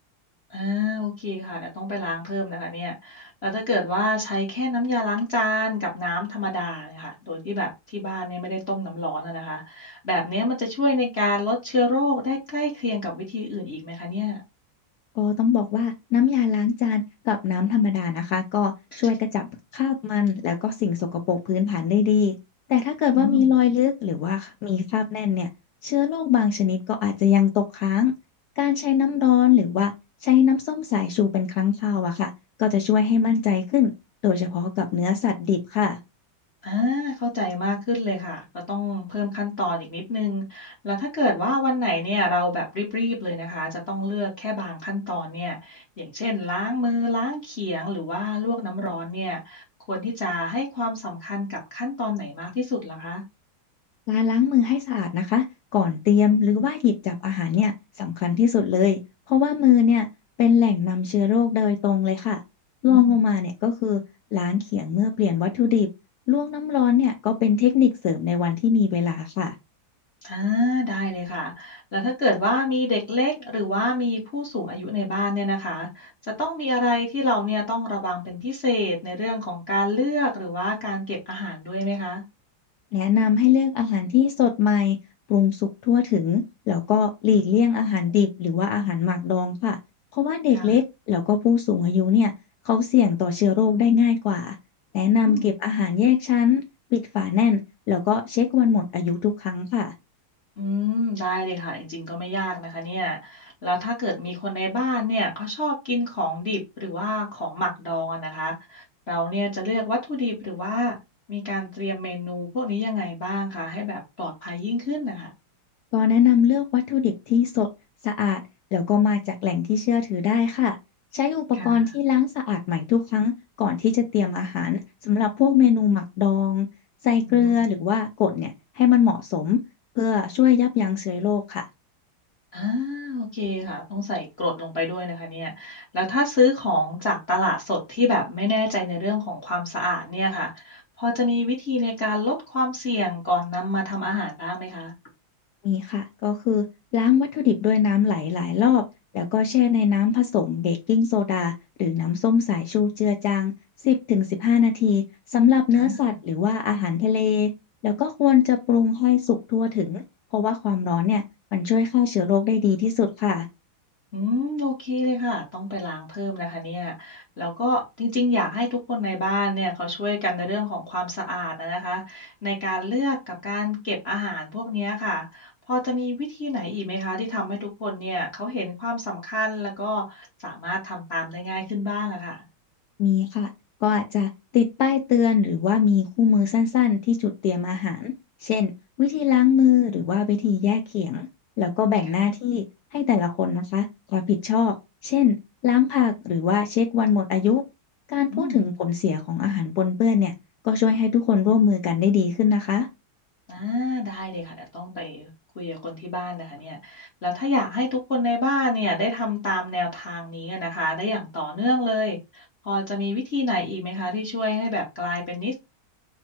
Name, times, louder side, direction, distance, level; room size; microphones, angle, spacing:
voice 1, 0.5-14.4 23.1-23.5 36.6-53.2 62.9-63.2 70.2-82.2 90.5-90.7 95.2-95.5 100.6-111.0 111.3-115.3 121.5-121.8 127.3-127.6 132.5-144.9 155.8-156.0 164.1-182.4 192.1-192.2 198.3-198.6 203.5-205.3 205.6-215.5, left 2 dB, 45° left, 0.8 m, -27 dB
voice 2, 15.2-19.5 19.7-22.3 22.7-25.5 25.8-28.1 28.6-29.9 30.2-32.3 32.6-33.9 34.2-36.0 54.1-55.4 55.7-59.0 59.3-60.1 60.4-62.4 62.8-64.0 64.3-65.9 66.3-69.5 82.9-85.0 85.3-89.8 90.1-92.3 92.6-94.6 94.9-96.6 96.9-97.6 97.9-99.9 115.9-117.7 118.0-118.4 118.7-120.8 121.1-126.7 127.0-129.6 130.0-131.6 145.6-146.7 146.9-148.8 149.1-151.5 151.8-153.5 153.8-157.5 157.8-160.0 160.3-161.2 161.5-163.5 183.0-183.5 183.8-188.1 188.4-188.7 189.0-191.3 191.6-192.6 192.9-194.7 195.0-195.4 195.6-197.6 198.1-200.3 200.6-202.9, left 8 dB, 80° left, 0.8 m, -21 dB
4.4 x 2.1 x 4.2 m
omnidirectional pair, 2.2 m